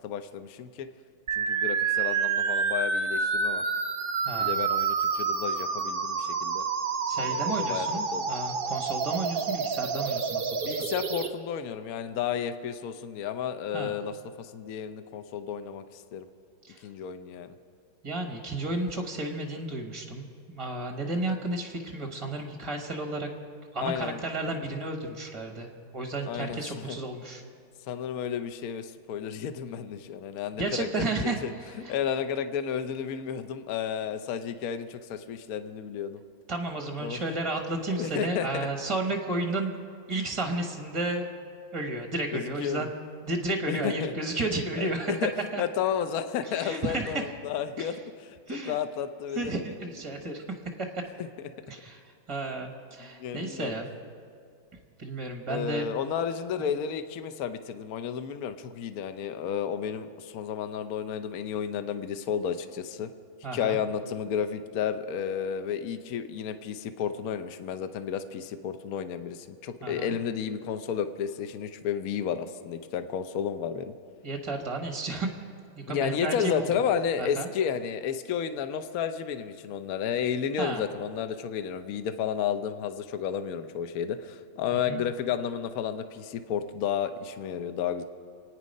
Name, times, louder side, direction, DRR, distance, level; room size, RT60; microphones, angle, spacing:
voice 1, 0.0-0.9 1.4-3.6 4.4-6.6 7.2-7.9 8.1-8.3 10.6-16.3 16.8-17.5 23.8-24.2 26.3-27.0 27.9-31.5 31.9-36.2 37.0-37.2 38.0-38.5 42.3-42.9 43.7-44.1 44.8-49.5 51.2-51.3 53.0-53.7 55.5-63.1 63.5-73.9 75.9-88.0, left 8 dB, 60° left, 9 dB, 1.0 m, -32 dB
sound 1, 1.3-11.3, right 5 dB, 90° right, 0.5 m, -28 dB
voice 2, 4.2-4.6 7.1-10.9 13.7-13.9 16.6-16.8 18.0-23.3 23.7-27.4 30.6-31.9 36.5-39.7 40.1-41.3 41.7-43.0 43.2-45.1 45.5-45.6 46.4-47.2 47.8-48.0 48.5-48.8 49.3-50.4 50.8-51.0 51.7-53.9 54.7-55.9 56.6-56.7 63.4-63.8 69.8-70.1 74.2-75.3 75.8-76.7 77.2-77.5 80.6-80.8 84.7-85.0, right 2 dB, 25° right, 3 dB, 0.8 m, -32 dB
27.5 x 9.4 x 5.3 m, 2.3 s
omnidirectional pair, 2.2 m